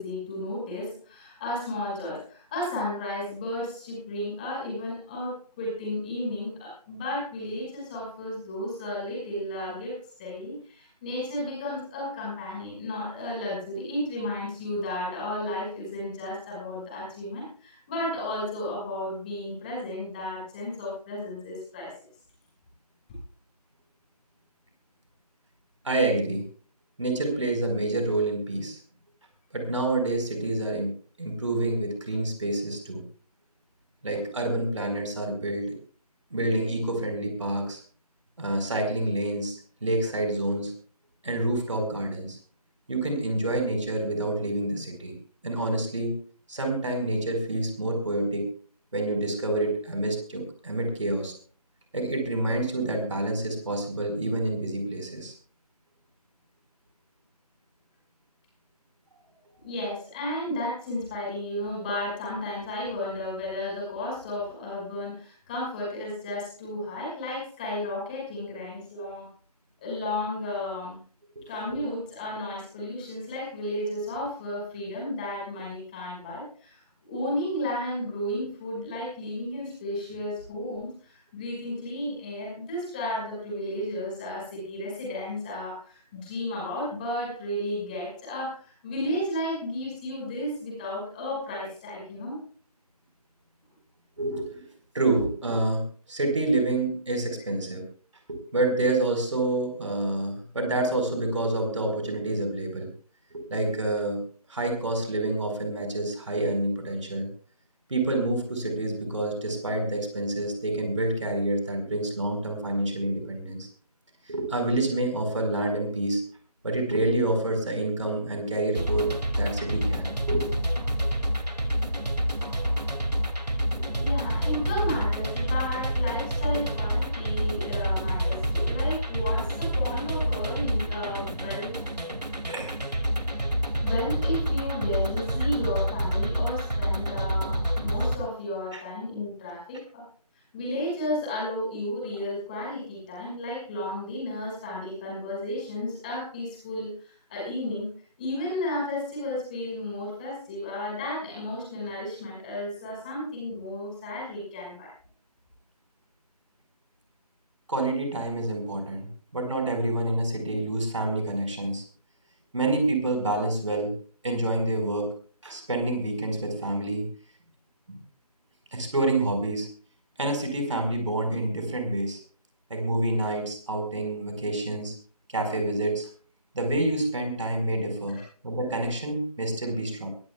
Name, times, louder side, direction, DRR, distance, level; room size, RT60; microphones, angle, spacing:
voice 1, 0.0-9.9 10.2-21.9 59.6-69.3 69.8-71.0 71.5-76.8 77.1-92.4 124.0-131.8 133.8-140.0 140.5-147.9 148.2-154.9 178.1-178.2, left 1 dB, 15° left, -3 dB, 5.7 m, -33 dB
voice 2, 25.8-26.4 27.0-28.8 29.5-30.9 31.2-33.0 34.0-35.7 36.3-37.8 38.4-40.7 41.2-42.4 42.9-45.1 45.4-46.2 46.5-48.5 48.9-51.3 51.9-55.3 71.3-71.4 94.2-94.7 94.9-97.8 98.3-102.9 103.3-104.2 104.5-107.3 107.9-113.7 114.3-116.2 116.6-119.1 119.4-120.5 123.8-123.9 132.5-132.7 138.7-138.8 157.7-159.1 159.3-161.8 162.5-163.9 164.2-165.1 165.4-167.1 167.9-168.0 168.7-169.7 170.2-172.2 172.7-174.9 175.3-176.1 176.5-178.2 178.4-180.1, right 2 dB, 50° right, 5 dB, 4.9 m, -28 dB
sound 1, 118.7-138.2, equal, 90° right, 2.5 m, -28 dB
23.0 x 15.0 x 2.4 m, 0.43 s
figure-of-eight pair, 165°, 20 cm